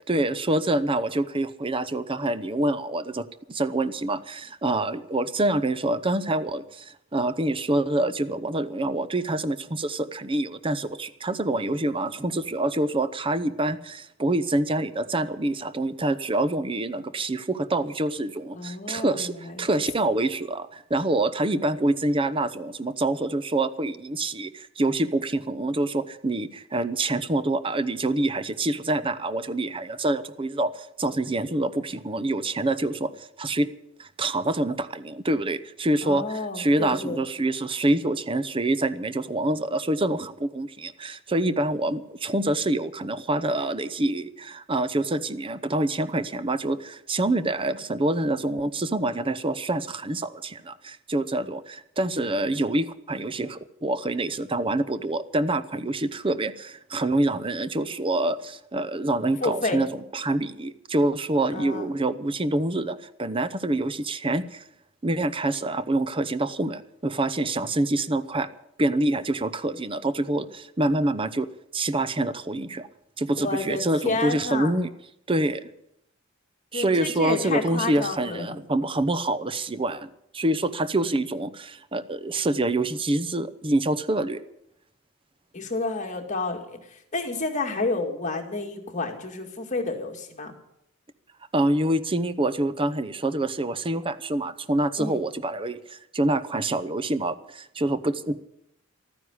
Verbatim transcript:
对，说这那我就可以回答就刚才您问我的这这个问题嘛。啊，我这样跟你说，刚才我，呃，跟你说的这个王者荣耀，我对它上面充值是肯定有的，但是我它这个玩游戏嘛，充值主要就是说它一般不会增加你的战斗力啥东西，它主要用于那个皮肤和道具，就是一种特哦，色原来特效为主的。然后它一般不会增加那种什么招数，就是说会引起游戏不平衡，就是说你呃你钱充的多啊，你就厉害些，技术再大啊我就厉害呀，这就会造造成严重的不平衡。有钱的就是说他谁躺着就能打赢，对不对？所以说属哦，于那种就对对。属于是谁有钱谁在里面就是王者的，所以这种很不公平。所以一般我充值是有可能花的累计啊、就这几年不到一千块钱吧，就相对的很多的那种资深玩家来说算是很少的钱的，就这种。但是有一款游戏和我和你类似，但玩的不多，但那款游戏特别很容易让人就说，呃，让人付费。搞成那种攀比，就是说有个啊。叫无尽冬日的，本来它这个游戏前面开始啊不用氪金，到后面会发现想升级升得快，变得厉害就需要氪金了，到最后慢慢慢慢就七八千的投进去了，就不知不觉我的这种东西天呐。很容易。对，这所以这这说这个也太东西很夸张了。很不很不好的习惯，所以说它就是一种呃设计的游戏机制、营销策略。你说的很有道理。那你现在还有玩那一款就是付费的游戏吗？嗯，因为经历过，就刚才你说这个事情，我深有感触嘛。从那之后，我嗯。就把那个就那款小游戏嘛，就说不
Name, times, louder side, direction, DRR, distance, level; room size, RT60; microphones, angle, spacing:
voice 1, 0.1-33.7 34.0-64.6 65.0-68.5 68.8-71.5 71.7-72.9 73.2-74.9 75.3-75.6 76.7-84.4 91.5-98.4, right 2 dB, 25° right, 14 dB, 0.8 m, -26 dB
voice 2, 18.6-19.7 36.0-37.2 59.4-59.8 61.5-61.9 73.4-74.8 76.7-78.5 85.5-90.5 95.0-95.2, left 3 dB, 35° left, 3 dB, 2.3 m, -30 dB
13.0 x 9.8 x 9.7 m, 0.78 s
head